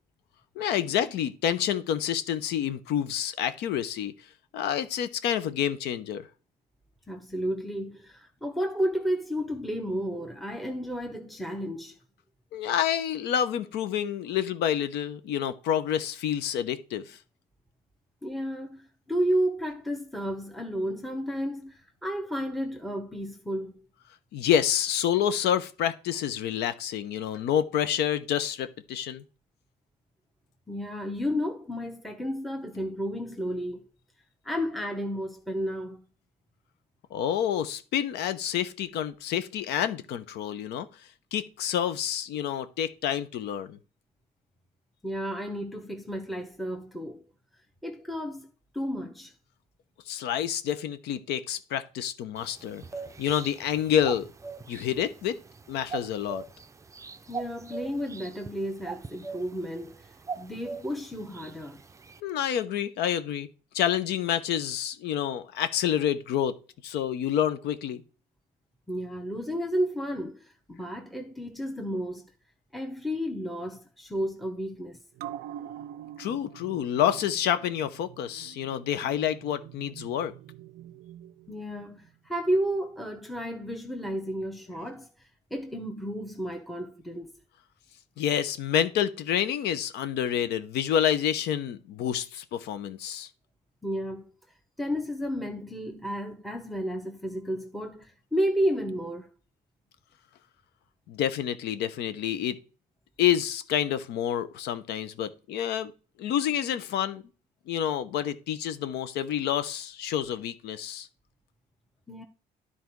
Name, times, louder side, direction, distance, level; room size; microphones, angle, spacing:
voice 1, 0.6-4.1 4.5-6.3 12.5-17.2 24.3-29.2 37.1-40.9 41.3-43.8 50.1-52.8 53.2-54.3 54.7-55.4 55.7-56.4 62.2-63.5 63.7-66.6 66.8-68.0 76.2-80.3 88.2-93.3 101.1-102.6 103.2-105.9 106.2-107.2 107.7-111.1, left 10 dB, 80° left, 0.9 m, -28 dB
voice 2, 7.1-12.0 18.2-23.8 30.7-33.8 34.4-36.0 45.0-47.2 47.8-49.3 57.3-60.0 60.3-61.8 68.9-72.3 72.7-75.0 81.5-85.1 85.5-87.3 93.8-94.2 94.8-99.3 112.1-112.2, equal, ahead, 1.1 m, -32 dB
sound 1, 52.4-62.2, right 5 dB, 20° right, 0.5 m, -42 dB
sound 2, 75.2-82.1 82.4-82.5, right 11 dB, 70° right, 0.5 m, -45 dB
10.5 x 4.2 x 4.6 m
cardioid pair, 110°, 17 cm